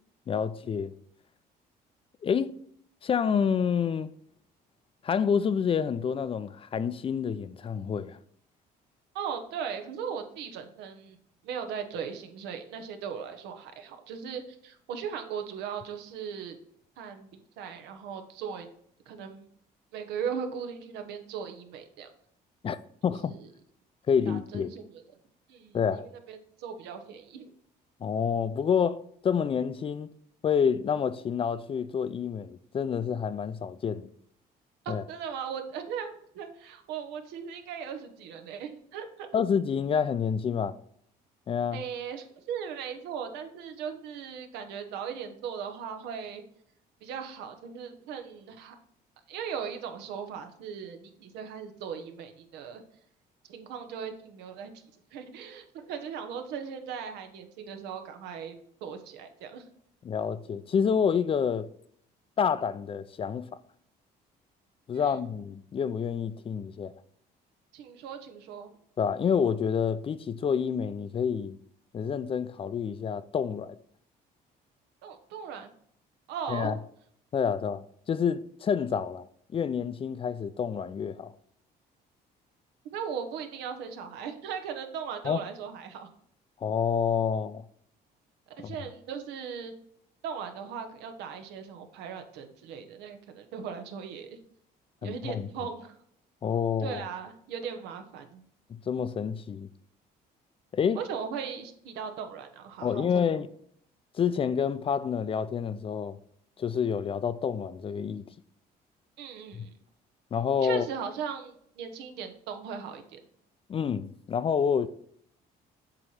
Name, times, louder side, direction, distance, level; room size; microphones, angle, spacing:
voice 1, 0.3-0.9 2.2-2.5 3.0-4.1 5.0-8.2 22.6-22.8 23.0-23.3 24.1-24.7 25.7-26.1 28.0-30.1 30.4-34.1 34.9-35.0 39.3-40.7 41.5-41.8 60.0-61.7 62.4-63.5 64.9-66.9 69.0-71.5 71.9-73.7 76.5-76.8 77.3-79.3 79.5-81.3 85.2-85.4 86.6-87.6 88.6-88.7 95.0-95.5 96.4-97.0 98.7-99.7 100.7-101.0 102.8-103.5 104.2-106.2 106.6-108.2 109.5-109.7 110.3-110.9 113.7-114.9, left 7 dB, 35° left, 0.4 m, -28 dB
voice 2, 9.1-11.2 11.4-16.5 17.0-17.3 17.6-18.7 19.1-19.5 19.9-22.1 23.1-23.5 24.3-25.0 25.5-27.4 34.8-39.3 41.7-46.4 47.0-48.8 49.3-52.8 53.4-54.7 55.1-58.6 58.8-59.6 64.9-65.2 67.7-68.7 75.0-75.7 76.3-76.8 82.9-86.1 88.5-89.7 90.2-94.4 95.0-96.0 96.8-98.4 100.9-103.1 109.2-109.7 110.6-113.2, right 7 dB, 90° right, 1.0 m, -38 dB
7.7 x 3.1 x 5.6 m
cardioid pair, 110°, 17 cm